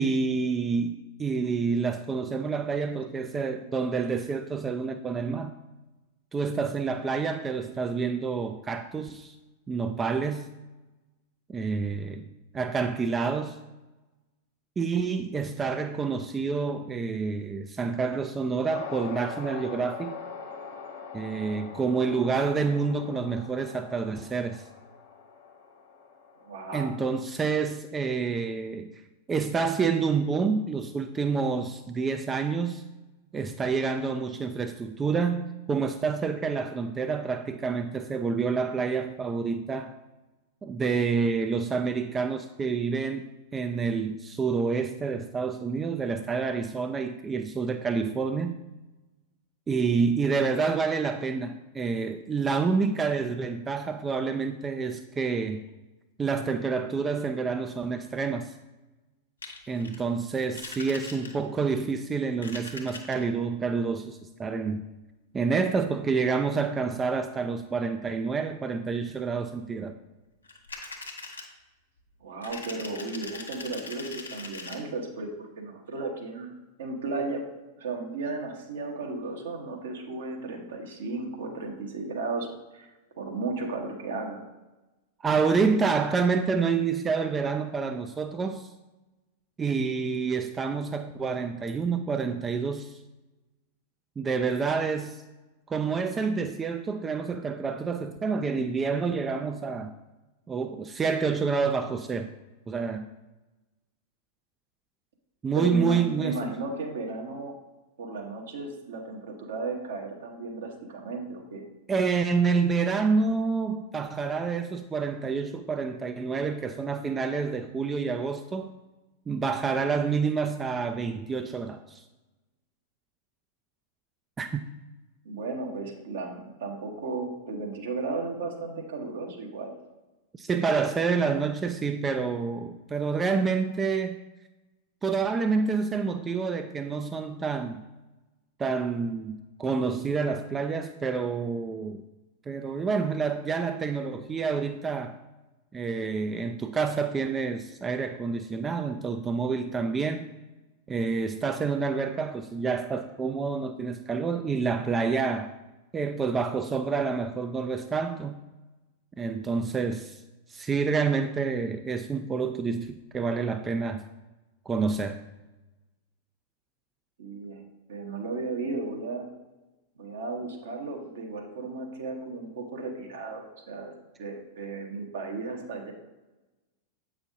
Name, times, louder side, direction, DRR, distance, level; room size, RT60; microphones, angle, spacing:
voice 1, 0.0-5.6 6.3-9.4 9.7-10.5 11.5-12.2 12.5-13.6 14.8-20.2 21.1-24.7 26.7-28.9 29.3-32.8 33.3-40.0 40.6-48.6 49.7-55.6 56.2-58.5 59.7-64.8 65.3-69.9 85.2-88.7 89.6-93.0 94.2-95.2 95.7-99.9 100.5-102.3 102.7-103.0 105.4-106.5 111.9-118.7 119.3-122.0 124.4-124.6 130.4-134.2 135.0-137.8 138.6-142.0 142.5-145.2 145.7-150.3 150.9-155.5 155.9-158.4 159.2-160.2 160.5-164.0 164.7-165.2, right 5 dB, 20° right, 7 dB, 0.4 m, -28 dB
sound 1, 18.7-27.2, left 6 dB, 60° left, 1.3 m, -42 dB
voice 2, 26.4-26.9 72.2-76.5 76.8-77.4 77.8-82.9 83.2-84.4 105.5-107.5 108.0-111.6 125.2-129.7 167.2-167.6 167.9-169.3 170.0-173.9 174.2-175.9, right 3 dB, 65° right, 2 dB, 1.2 m, -34 dB
sound 2, 59.4-60.0 60.5-61.6 62.3-63.2 70.4-71.5 72.4-74.8, left 3 dB, 80° left, 1.0 m, -41 dB
7.9 x 5.6 x 2.7 m, 1.1 s
figure-of-eight pair, 95°, 0 cm